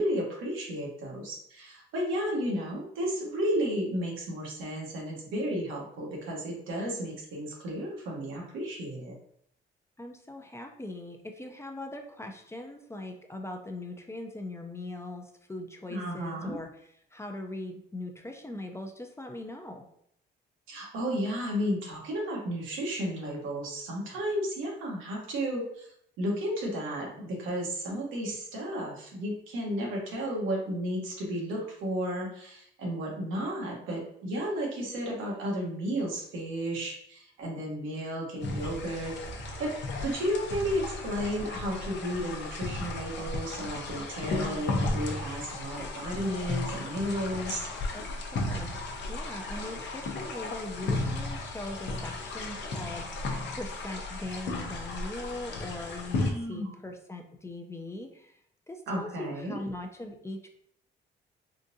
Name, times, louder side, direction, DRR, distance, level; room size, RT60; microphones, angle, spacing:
voice 1, 0.0-9.1 15.9-16.6 20.7-25.9 26.2-39.7 40.0-47.7 56.2-56.7 58.9-59.6, equal, 90° right, -2 dB, 1.1 m, -33 dB
voice 2, 10.0-16.7 17.1-19.9 47.9-48.7 49.1-58.4 58.7-60.5, left 2 dB, 15° left, 4 dB, 0.4 m, -40 dB
sound 1, 38.4-56.3, left 2 dB, 65° left, 0.7 m, -34 dB
3.7 x 2.5 x 2.6 m, 0.69 s
cardioid pair, 90°, 20 cm